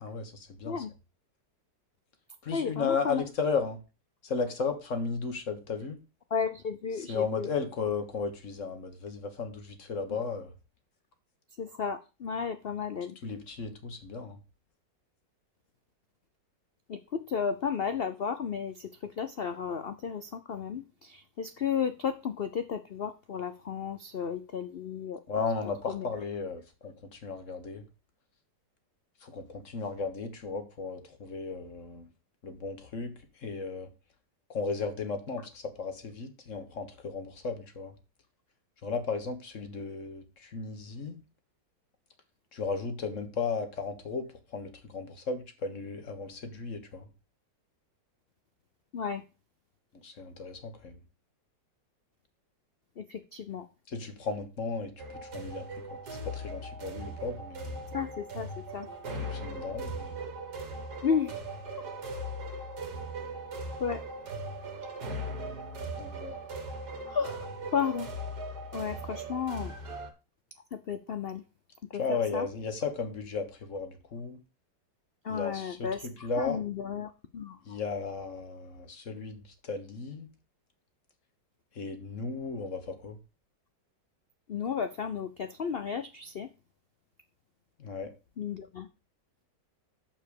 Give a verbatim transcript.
Ah ouais, ça c'est bien ça. Ouais, Plus ouais, il est une vraiment à, pas à mal. l'extérieur, hein. Celle à l'extérieur pour faire une mini douche, t'as t'as vu? Ouais, j'ai vu, C'est j'ai en mode vu. L quoi, qu'on va utiliser, hein, en mode vas-y, va faire une douche vite fait là-bas. euh, C'est ça. Ouais, elle est pas mal, elle. Surtout les petits et tout, c'est bien, hein. Écoute, euh, pas mal à voir, mais ces trucs-là, ça a l'air euh, intéressant quand même. Est-ce que toi, de ton côté, t'as pu voir pour la France, euh, Italie, euh, Ouais, on c'est en pas a pas trop, mais... reparlé, euh, faut qu'on continue à regarder. Il faut qu'on continue à regarder, tu vois, pour euh, trouver euh, le bon truc et euh, qu'on réserve dès maintenant parce que ça part assez vite et on prend un truc remboursable, tu vois. Genre là, par exemple, celui de Tunisie, tu rajoutes même pas quarante euros pour prendre le truc remboursable, tu peux aller avant le sept juillet, tu vois. Ouais, Donc c'est intéressant quand même. effectivement. Tu sais, tu le prends maintenant et tu peux toujours annuler après, quoi. C'est pas très gentil pour lui, le pauvre, mais Ah, c'est ça, c'est ça. c'est une daronne. Hmm, ouais, Donc voilà. pardon. Ouais, franchement, ça peut être pas mal. On peut Tu vois, faire ouais, il y a, ça. il y a ça comme budget à prévoir du coup. Il y a Ouais, ce bah c'est ça, truc-là, mine de rien. il y a celui d'Italie, et nous, on va faire quoi? Nous, on va faire nos quatre ans de mariage, tu sais, Ouais. mine de rien.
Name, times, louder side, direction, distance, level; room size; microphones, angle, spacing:
voice 1, 0.0-0.9 2.4-3.8 4.2-6.0 6.9-10.5 13.2-14.4 25.3-27.8 29.2-32.1 32.4-33.9 34.5-37.9 38.8-41.2 42.5-44.3 44.5-47.1 50.0-51.0 53.9-54.9 55.2-57.8 59.2-60.2 66.0-66.4 71.9-74.4 75.3-76.6 77.7-80.3 81.7-83.2 87.8-88.1, left 4 dB, 45° left, 1.6 m, -35 dB
voice 2, 2.5-3.3 6.3-7.5 11.6-13.2 16.9-25.2 25.9-26.1 48.9-49.2 53.0-53.7 57.9-58.5 58.7-58.9 61.0-61.3 63.8-64.0 67.1-68.1 68.7-69.7 70.7-71.4 71.9-72.0 72.3-72.5 75.2-77.6 84.5-86.5 88.4-88.9, left 6 dB, 75° left, 0.5 m, -33 dB
sound 1, 55.0-70.1, right 1 dB, 60° right, 2.2 m, -39 dB
6.9 x 6.0 x 6.5 m
omnidirectional pair, 1.9 m